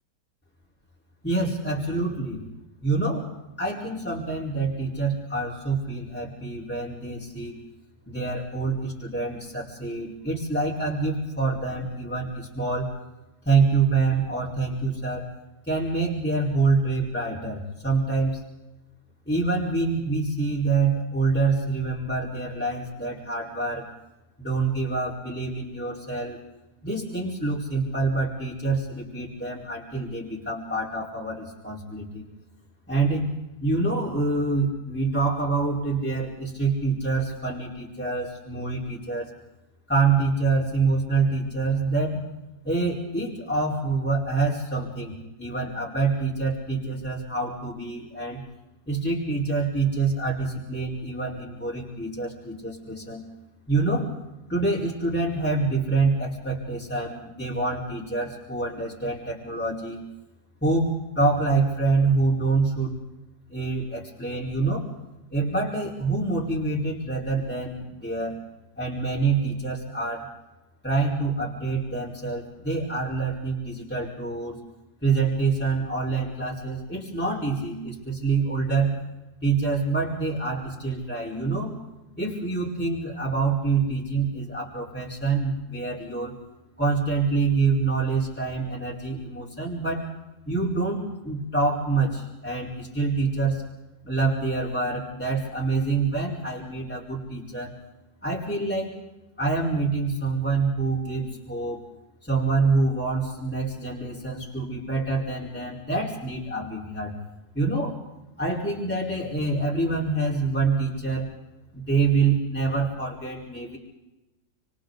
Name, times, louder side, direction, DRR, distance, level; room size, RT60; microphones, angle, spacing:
voice 1, 1.2-2.4 2.8-3.3 3.6-7.6 8.1-12.9 13.4-15.3 15.7-18.4 19.3-23.8 24.4-26.4 26.8-32.2 32.9-33.3 33.6-39.3 39.9-42.3 42.6-45.1 45.4-48.4 48.9-53.2 53.7-54.1 54.5-60.0 60.6-63.0 63.5-64.9 65.3-68.4 68.8-70.3 70.8-74.6 75.0-79.0 79.4-81.8 82.2-86.3 86.8-90.1 90.5-93.6 94.0-97.7 98.2-99.0 99.4-101.8 102.2-107.1 107.5-108.0 108.4-111.3 111.7-113.8, right 3 dB, 5° left, -5 dB, 4.4 m, -26 dB
30.0 x 26.5 x 4.0 m, 0.99 s
omnidirectional pair, 1.7 m